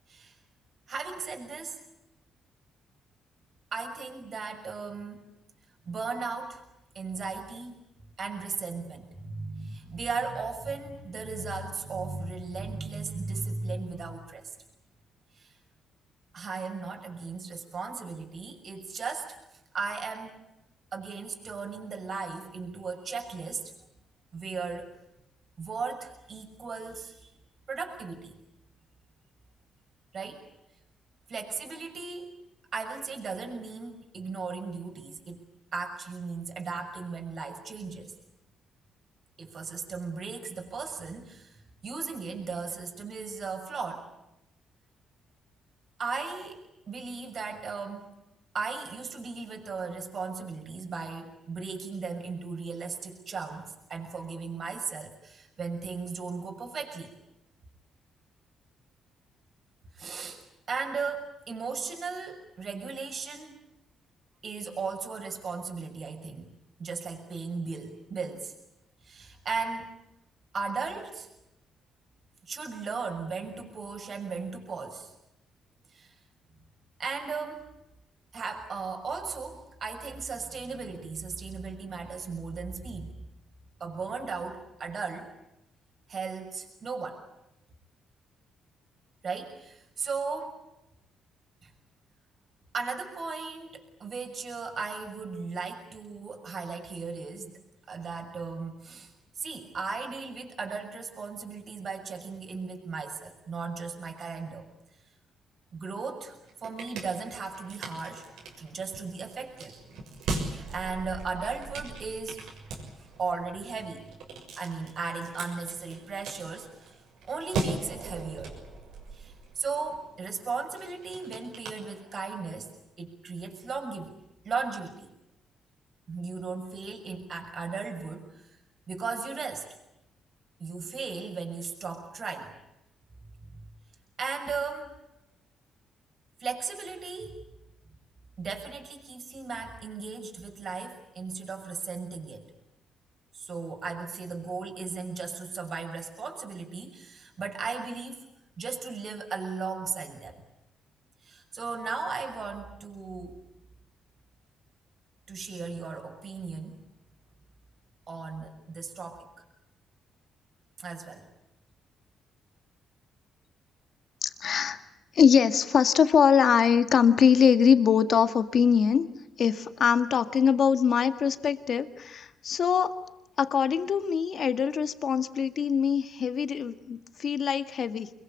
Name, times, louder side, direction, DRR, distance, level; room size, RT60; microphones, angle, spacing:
voice 1, 0.9-1.8 3.7-5.2 5.9-6.6 6.9-7.8 8.2-14.5 15.3-15.5 16.3-19.3 19.7-20.4 20.9-23.7 24.3-24.9 25.6-27.3 27.7-28.3 30.1-30.4 31.3-32.3 32.7-35.4 35.7-38.1 39.4-41.6 41.8-44.1 46.0-48.1 48.5-57.1 59.9-60.4 60.7-63.6 64.4-66.5 66.8-68.5 69.0-69.9 70.5-71.3 72.5-75.1 75.9-76.1 77.0-77.6 78.3-83.1 83.8-85.3 86.1-87.2 89.2-90.6 91.6-91.7 92.7-97.5 97.9-104.7 105.7-108.3 108.6-109.8 110.4-112.4 113.0-114.0 114.6-116.9 117.3-118.6 119.1-122.7 123.0-124.1 124.4-125.1 126.1-128.6 128.9-129.7 130.6-132.5 133.5-133.6 134.2-135.0 136.4-137.5 138.4-142.4 143.3-148.2 148.6-150.3 151.2-153.4 155.3-156.8 158.1-159.2 160.8-161.2, right 4 dB, 50° right, 3 dB, 6.2 m, -36 dB
sound 1, 106.2-122.5, right 3 dB, 80° right, 6.7 m, -40 dB
voice 2, 164.2-164.8 165.1-169.1 169.4-173.0 173.4-178.1, left 7 dB, 55° left, 10 dB, 1.8 m, -23 dB
25.5 x 22.0 x 8.8 m, 0.89 s
cardioid pair, 90°, 0 cm